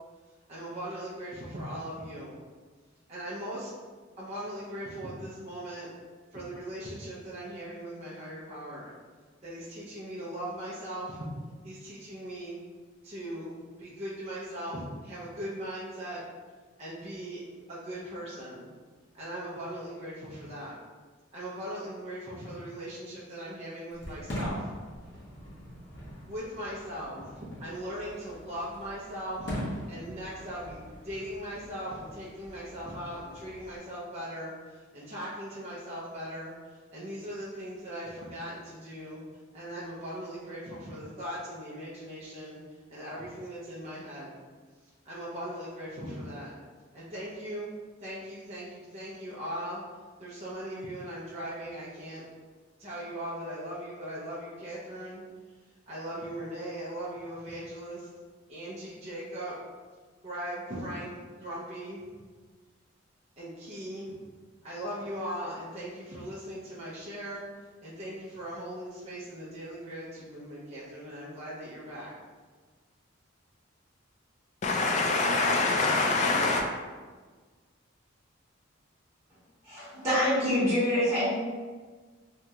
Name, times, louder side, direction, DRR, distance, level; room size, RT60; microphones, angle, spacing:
voice 1, 0.5-2.4 3.1-3.7 4.2-5.9 6.3-8.9 9.4-11.3 11.6-12.6 13.0-16.2 16.8-17.4 17.7-18.7 19.1-20.7 21.3-24.7 26.3-29.6 29.9-36.5 36.9-39.2 39.5-42.6 42.9-44.4 45.0-46.5 46.9-47.7 48.0-49.8 50.2-52.2 52.8-55.2 55.9-58.1 58.5-59.5 60.2-62.1 63.4-64.2 64.6-67.4 67.8-72.1, equal, 30° right, -9 dB, 0.5 m, -39 dB
Fireworks, 23.9-33.8, equal, 55° left, 0.9 m, -42 dB
voice 2, 74.6-76.6, left 3 dB, 35° left, 0 dB, 0.3 m, -25 dB
voice 3, 79.6-81.3, equal, 15° right, -13 dB, 1.4 m, -26 dB
2.9 x 2.7 x 2.3 m, 1.4 s
head